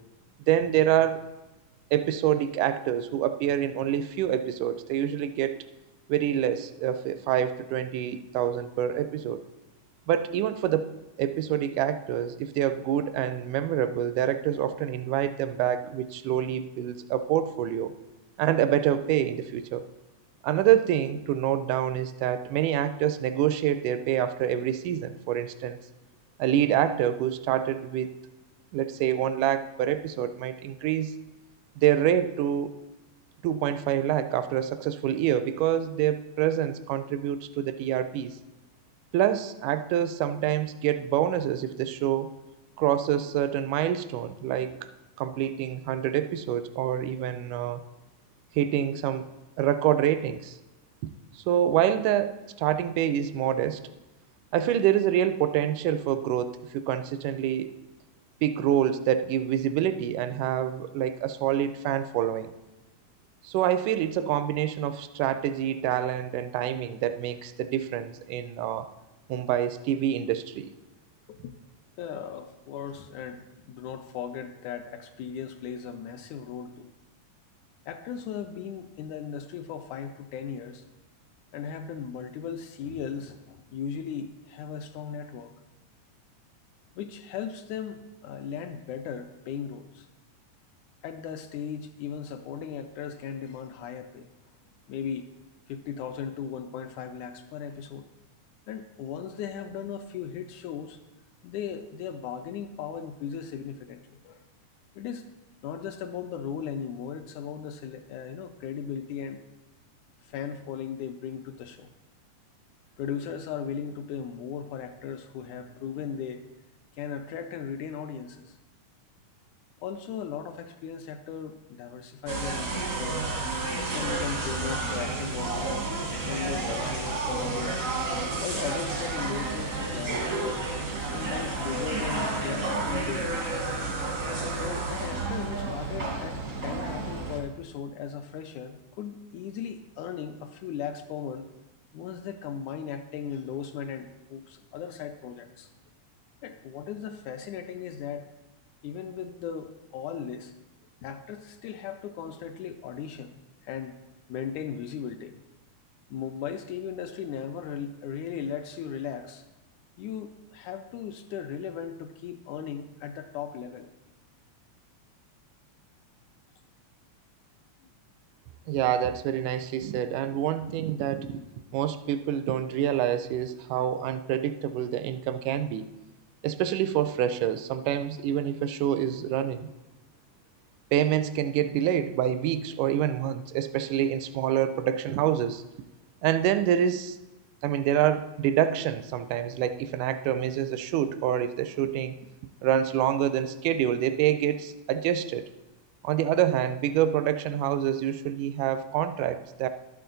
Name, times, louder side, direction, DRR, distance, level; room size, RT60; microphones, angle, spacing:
voice 1, 0.5-1.2 1.9-5.6 6.1-9.4 10.1-10.9 11.2-17.9 18.4-19.8 20.4-25.8 26.4-28.1 28.7-31.1 31.8-32.8 33.4-38.3 39.1-42.3 42.8-44.8 45.2-47.8 48.6-49.3 49.6-50.6 51.3-53.8 54.5-57.7 58.4-62.5 63.4-68.9 69.3-70.7 168.7-171.4 171.7-175.9 176.4-179.7 180.9-185.6 186.2-187.2 187.6-192.1 192.6-195.5 196.0-199.7, right 11 dB, 85° right, 12 dB, 2.0 m, -26 dB
voice 2, 72.0-76.9 77.9-80.8 81.5-85.5 87.0-90.1 91.0-94.5 94.9-95.3 95.7-98.1 98.7-101.0 101.4-104.4 105.0-105.3 105.6-109.4 110.2-111.9 113.0-116.4 116.9-118.6 119.8-123.3 123.9-127.8 128.4-130.4 131.1-133.3 134.5-141.5 141.9-145.7 146.4-148.3 148.8-150.5 151.0-154.0 154.3-155.4 156.1-159.5 160.0-163.9, left 8 dB, 80° left, 7 dB, 1.9 m, -37 dB
sound 1, 122.3-137.4, right 3 dB, 65° right, 0.8 m, -31 dB
11.5 x 6.8 x 3.9 m, 1.0 s
omnidirectional pair, 3.6 m